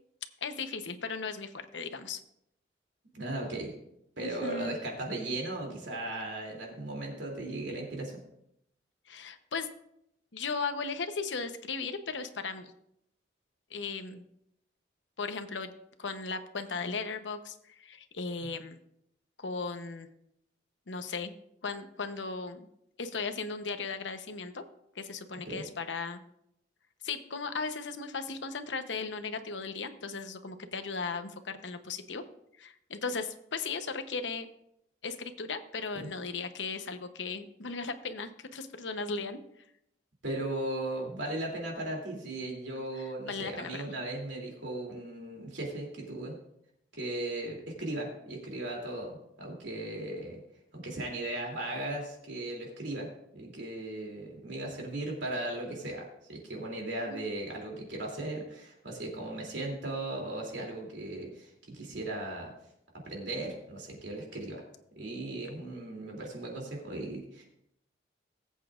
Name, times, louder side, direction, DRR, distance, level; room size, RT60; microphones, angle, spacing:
voice 1, 0.4-2.2 4.2-4.7 9.1-9.7 10.3-12.7 13.7-14.2 15.2-15.7 16.0-18.8 19.4-20.1 20.9-21.3 21.6-22.7 23.0-24.6 24.9-26.2 27.0-32.2 32.6-34.5 35.0-39.4 43.3-43.8 57.1-57.2, left 4 dB, 85° left, 8 dB, 0.9 m, -36 dB
voice 2, 3.1-3.7 4.2-8.2 25.4-25.6 35.9-36.1 40.2-46.4 46.9-50.4 50.7-62.5 63.0-64.6 65.0-67.4, right 1 dB, 80° right, -1 dB, 2.9 m, -37 dB
19.0 x 8.3 x 2.5 m, 0.78 s
head